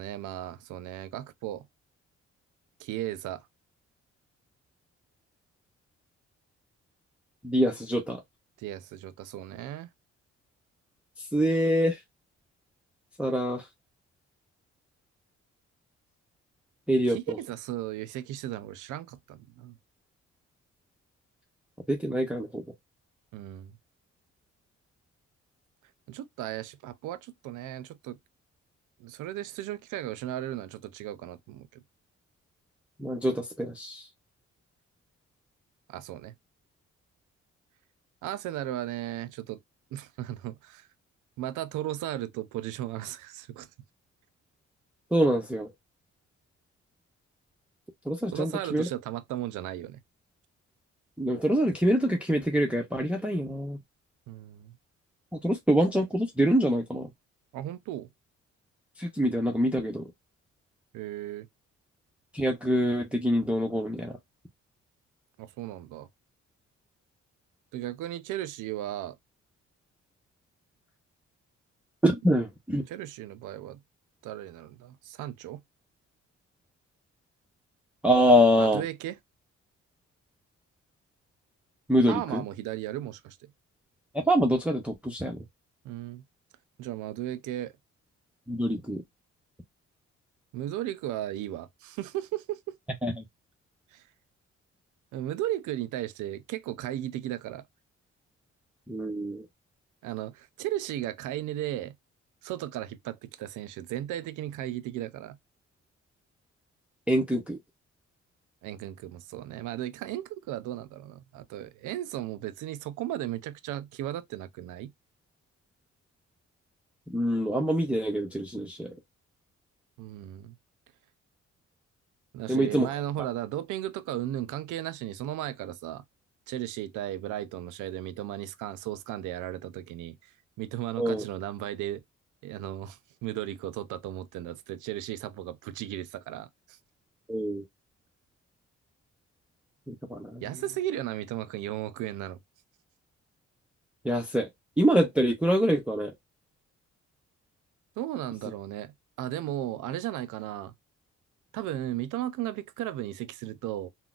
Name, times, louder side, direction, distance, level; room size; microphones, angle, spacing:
voice 1, 0.0-1.7 2.8-3.5 8.6-9.9 17.1-19.7 23.3-23.7 26.1-28.2 29.0-31.8 35.9-36.3 38.2-39.6 39.9-40.9 41.4-43.7 48.3-50.0 54.3-54.8 57.5-58.1 60.9-61.5 65.4-66.1 67.7-69.2 72.9-73.8 74.2-75.6 78.6-79.2 82.1-83.5 85.8-86.2 86.8-87.7 90.5-92.8 93.9-94.0 95.1-97.6 100.0-101.9 102.4-105.4 108.6-114.9 120.0-120.6 122.3-126.0 126.5-130.3 130.6-132.0 132.4-136.8 140.4-142.4 148.0-150.7 151.5-153.9, right 13 dB, 85° right, 0.5 m, -35 dB
voice 2, 7.4-8.2 11.2-12.0 13.2-13.7 16.9-17.4 21.9-22.6 33.0-34.1 45.1-45.7 48.1-48.9 51.2-53.8 55.3-57.1 59.0-60.1 62.3-64.2 72.0-72.8 78.0-78.8 81.9-82.4 84.1-85.4 88.5-89.0 93.0-93.2 98.9-99.5 107.1-107.6 117.1-119.0 122.5-122.9 131.0-131.2 137.3-137.6 139.9-140.4 144.0-144.5 144.8-146.1, equal, 5° right, 0.6 m, -25 dB
3.8 x 2.0 x 2.3 m
cardioid pair, 90°, 30 cm